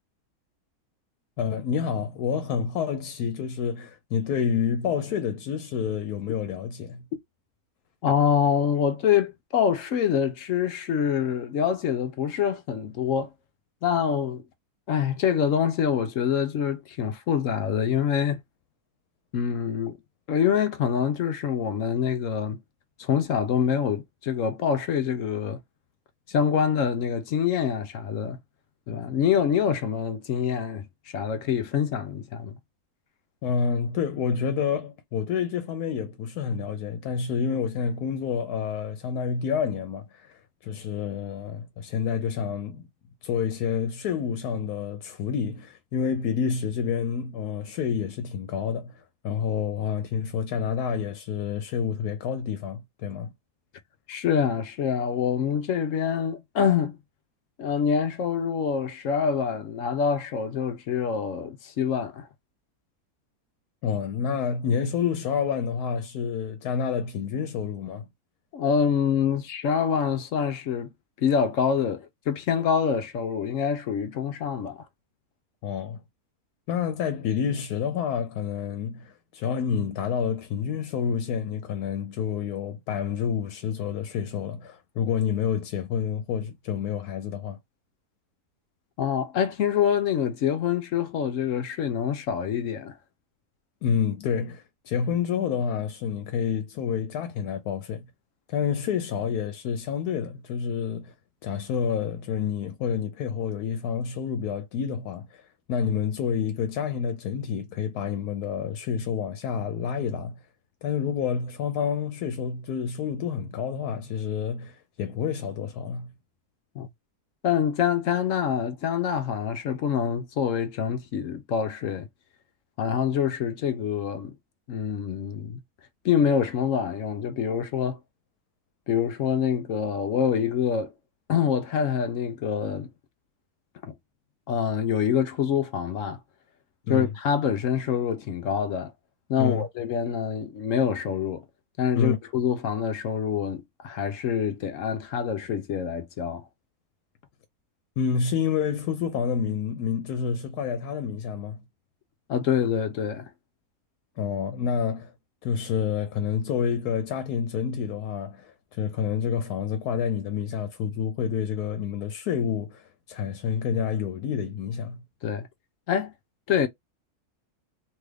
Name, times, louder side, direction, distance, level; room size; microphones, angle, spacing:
voice 1, 1.4-7.0 33.4-42.9 43.2-53.3 63.8-68.1 75.6-76.0 76.7-87.6 93.8-98.1 98.5-101.1 101.4-105.4 105.7-110.4 110.8-116.1 136.9-137.1 139.4-139.6 142.0-142.2 148.0-151.6 154.2-155.1 155.4-165.0, left 7 dB, 85° left, 1.1 m, -28 dB
voice 2, 8.0-13.3 13.8-14.4 14.9-18.4 19.3-20.0 20.3-22.6 23.0-25.6 26.3-28.4 28.9-32.6 54.1-57.0 57.6-62.3 68.5-70.9 71.2-74.8 89.0-93.0 116.7-116.9 117.4-122.1 122.8-124.4 124.7-125.6 126.0-128.0 128.9-130.9 131.3-132.9 133.8-133.9 134.5-136.2 136.9-138.9 139.3-141.5 141.8-146.5 152.3-153.3 165.2-165.5 165.9-166.1 166.5-166.7, left 8 dB, 65° left, 0.8 m, -26 dB
3.1 x 2.4 x 3.3 m
omnidirectional pair, 1.6 m